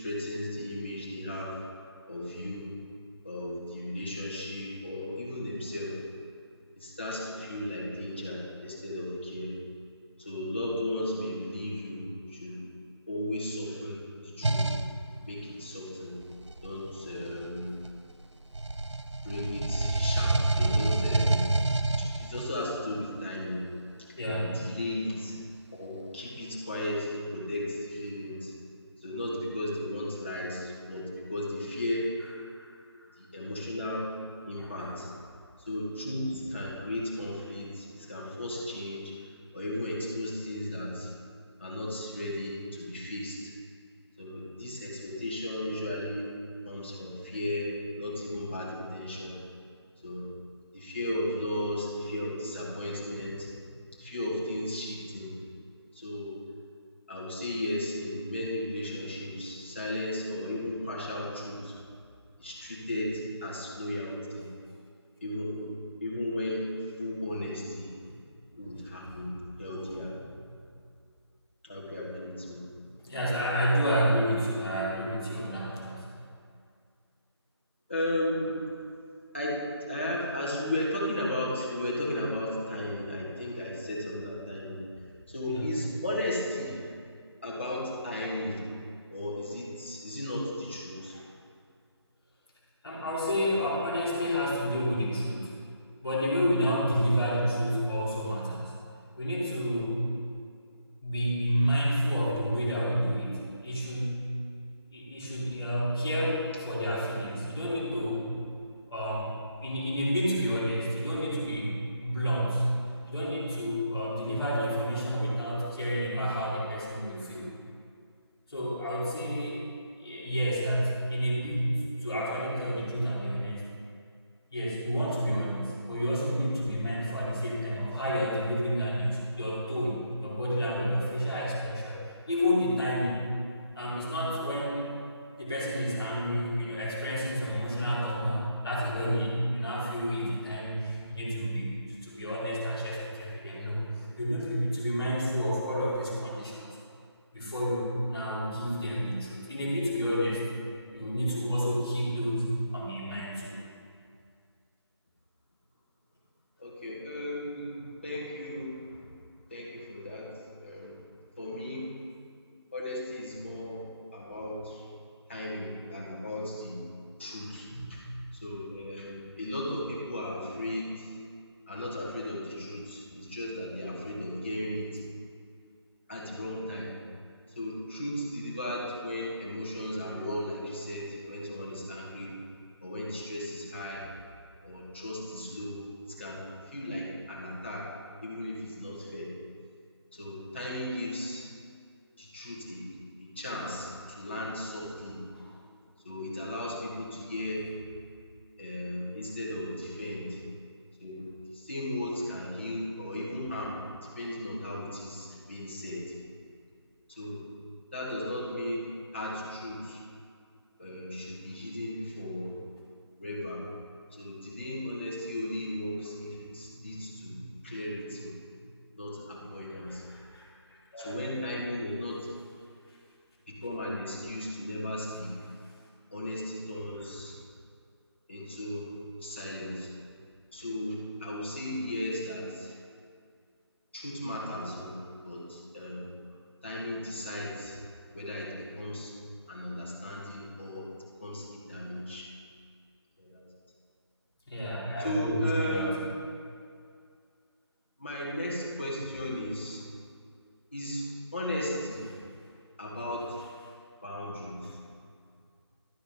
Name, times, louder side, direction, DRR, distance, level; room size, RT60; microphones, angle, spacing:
voice 1, 0.0-1.6 2.1-2.8 3.2-6.0 6.8-9.5 10.2-12.6 13.1-14.7 15.2-16.2 16.6-17.7 19.2-21.5 22.0-23.6 24.0-25.4 25.7-28.5 29.0-32.1 33.2-34.1 34.5-35.1 35.6-39.2 39.5-41.1 41.6-43.5 44.2-46.3 46.6-49.4 50.0-50.3 50.7-53.5 54.0-55.4 55.9-56.4 57.1-61.8 62.4-64.5 65.2-65.7 66.0-66.6 67.0-67.9 68.6-70.1 71.6-72.6 77.9-78.6 79.3-84.8 85.3-86.8 87.4-88.6 89.1-91.2 156.6-158.8 159.5-160.3 160.6-161.0 161.4-161.9 162.7-163.8 164.1-164.9 165.3-166.8 167.2-168.1 168.3-171.1 171.7-175.0 176.1-176.9 177.6-182.4 182.8-184.0 184.6-187.9 188.2-189.3 190.1-191.5 192.2-192.9 193.2-195.2 196.0-197.7 198.6-200.4 201.0-206.1 207.1-207.4 207.9-210.0 210.8-212.6 213.2-213.6 214.1-217.4 217.6-218.3 218.9-220.0 221.0-222.3 223.5-225.3 226.1-227.4 228.3-229.9 230.5-232.8 233.9-235.0 235.2-236.1 236.6-237.8 238.1-239.1 239.5-240.9 241.2-242.3 243.2-243.5 245.0-246.1 248.0-249.8 250.7-251.1 251.3-252.1 252.8-253.5 254.0-254.8, left 1 dB, 25° left, -6 dB, 2.2 m, -35 dB
sound 1, 14.4-14.9 16.2-18.1 18.5-22.7, right 2 dB, 75° right, 1.0 m, -28 dB
voice 2, 24.2-24.5 32.5-33.1 34.6-34.9 62.8-62.9 68.5-68.6 73.0-76.1 85.5-85.7 91.0-91.2 92.8-95.5 96.0-98.7 99.2-100.0 101.0-104.3 104.9-108.3 108.9-109.3 109.6-111.8 112.0-112.6 113.1-117.5 118.5-119.6 120.0-121.7 122.0-123.6 124.5-130.0 130.2-132.0 132.3-133.2 133.7-134.9 135.4-146.7 147.3-150.4 150.9-153.5 167.2-167.4 167.7-168.0 195.3-195.6 216.7-217.4 219.9-220.5 220.9-221.1 244.5-245.9, equal, 5° left, -17 dB, 2.7 m, -30 dB
12.0 x 9.1 x 5.2 m, 2.3 s
figure-of-eight pair, 180°, 15 cm